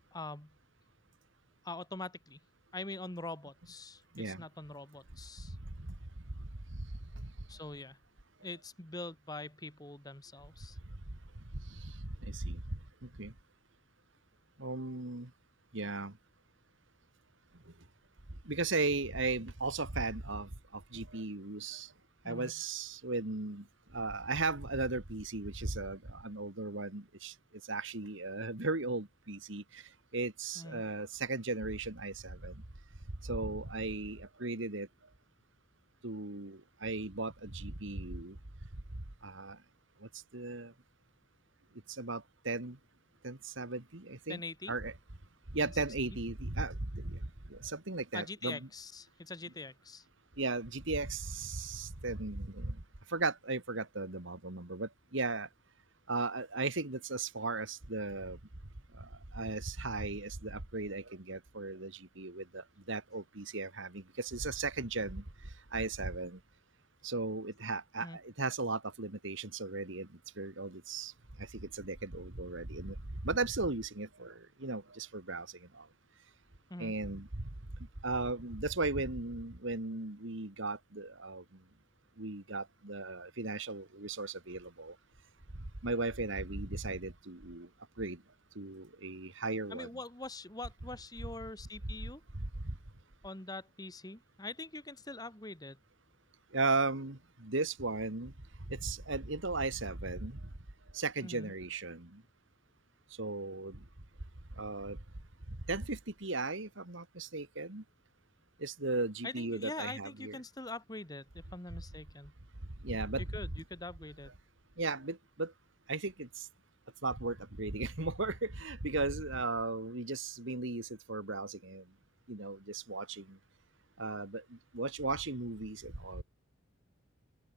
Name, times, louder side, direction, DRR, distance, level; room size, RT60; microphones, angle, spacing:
voice 1, 0.1-0.6 1.6-2.4 2.7-5.6 7.5-8.0 8.4-10.8 22.2-22.5 30.6-30.8 44.3-44.7 45.6-45.7 48.1-50.1 68.0-68.2 76.7-76.9 89.7-92.2 93.2-95.8 101.2-101.5 109.2-112.3 113.2-114.3, left 2 dB, 20° left, 1.8 m, -44 dB
voice 2, 12.3-12.6 13.2-13.3 14.6-15.3 15.7-16.1 18.5-20.5 20.9-21.9 22.3-23.6 23.9-27.3 27.7-29.6 30.1-32.5 33.3-34.9 36.0-38.3 39.2-39.6 40.3-40.7 42.0-42.8 43.2-44.4 44.7-44.9 45.5-47.2 47.5-48.6 50.4-52.8 53.1-55.5 56.1-58.4 59.3-62.6 62.9-65.2 65.7-66.4 67.0-70.1 70.4-71.1 71.7-73.0 73.2-74.3 74.6-75.5 75.8-75.9 76.8-77.5 78.0-81.4 82.2-84.9 85.8-87.7 88.0-88.2 88.6-89.9 96.5-98.3 98.7-100.4 100.9-102.1 103.2-103.8 104.6-105.0 105.7-107.8 108.6-110.4 112.8-113.3 114.8-115.5 115.9-116.3 117.0-121.8 122.3-123.2 124.0-124.4 124.7-126.2, right 3 dB, 65° right, 2.1 m, -36 dB
open air
head